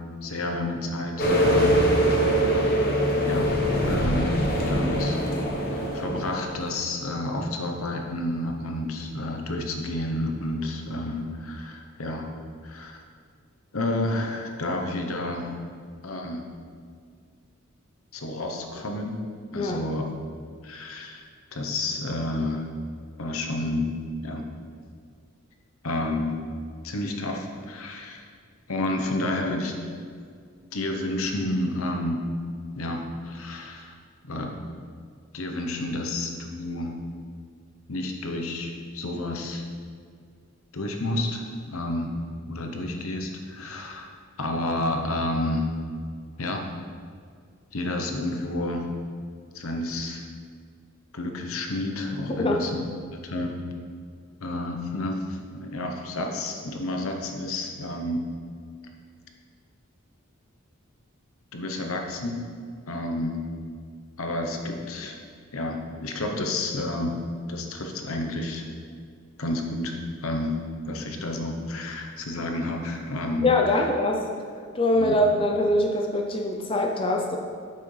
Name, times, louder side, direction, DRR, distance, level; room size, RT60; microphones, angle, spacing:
voice 1, 0.2-1.8 3.2-3.6 3.9-4.4 4.7-5.2 5.7-12.3 12.6-13.0 13.7-15.5 16.0-16.4 18.1-19.2 19.5-20.0 20.6-21.2 21.5-22.6 23.2-23.9 24.2-24.5 25.8-26.4 26.8-28.2 28.7-29.8 30.7-32.2 32.8-33.9 34.3-34.5 35.3-36.9 37.9-39.6 40.7-42.1 42.4-44.1 44.4-45.7 46.4-46.7 47.7-48.9 49.5-50.2 51.1-52.7 53.1-53.6 54.4-58.2 61.5-62.4 62.9-63.4 64.2-65.2 65.5-67.2 67.5-68.6 69.4-70.5 70.9-73.5 75.0-75.2, left 1 dB, 80° left, 3 dB, 0.9 m, -30 dB
sound 1, 1.2-6.8, equal, 45° left, 1.0 m, -23 dB
voice 2, 73.4-74.2 74.7-77.4, left 1 dB, 25° left, 1 dB, 0.4 m, -23 dB
8.5 x 5.8 x 3.3 m, 2.1 s
head